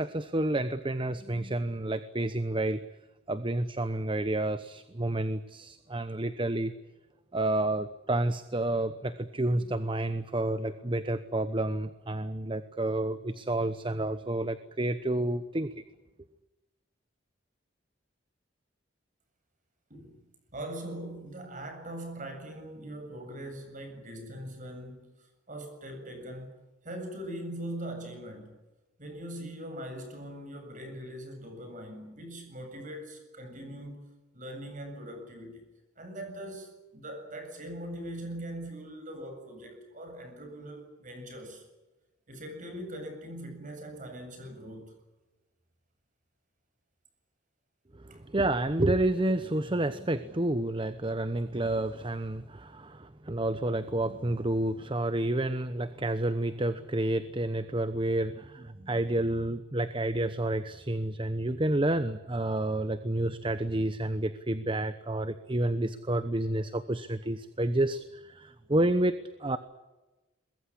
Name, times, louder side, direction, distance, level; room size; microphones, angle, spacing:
voice 1, 0.0-2.8 3.3-6.7 7.3-15.7 48.0-69.6, right 1 dB, 25° right, 1.0 m, -30 dB
voice 2, 20.5-26.5 26.8-28.6 29.0-34.1 34.3-35.7 36.0-41.7 42.3-44.9 48.1-48.2, right 1 dB, 40° right, 7.8 m, -41 dB
23.5 x 21.5 x 9.9 m
head